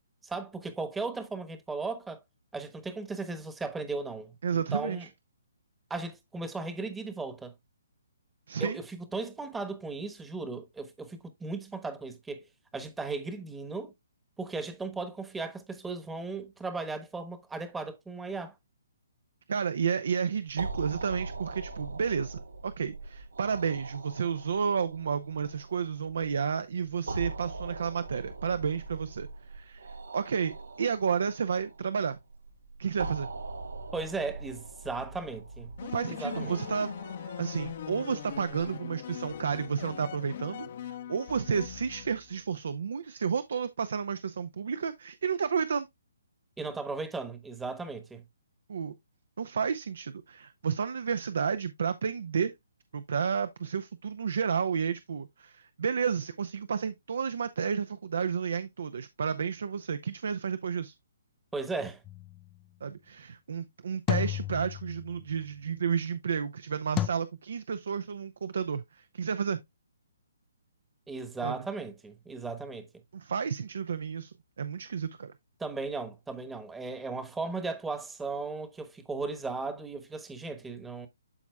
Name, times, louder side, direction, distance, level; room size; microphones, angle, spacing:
voice 1, 0.2-2.2 2.5-5.1 5.9-7.5 8.6-12.5 12.7-13.9 14.4-18.6 33.9-35.7 36.1-36.6 46.6-48.2 61.5-62.0 71.1-72.9 75.6-81.1, right 3 dB, 5° right, 1.1 m, -36 dB
voice 2, 4.4-5.1 8.5-8.8 19.5-30.5 30.8-32.2 32.8-33.3 35.8-36.9 37.4-45.9 48.7-48.9 49.4-52.5 52.9-60.9 62.8-69.6 71.4-71.5 73.1-75.3, right 6 dB, 70° right, 0.6 m, -31 dB
sound 1, 20.5-38.7, right 3 dB, 85° right, 1.1 m, -42 dB
sound 2, 35.8-42.4, left 9 dB, 55° left, 0.9 m, -41 dB
sound 3, 62.1-62.5 64.1-65.3 67.0-67.1, left 12 dB, 20° left, 0.5 m, -32 dB
12.0 x 4.1 x 2.3 m
hypercardioid pair, 145°, 0 cm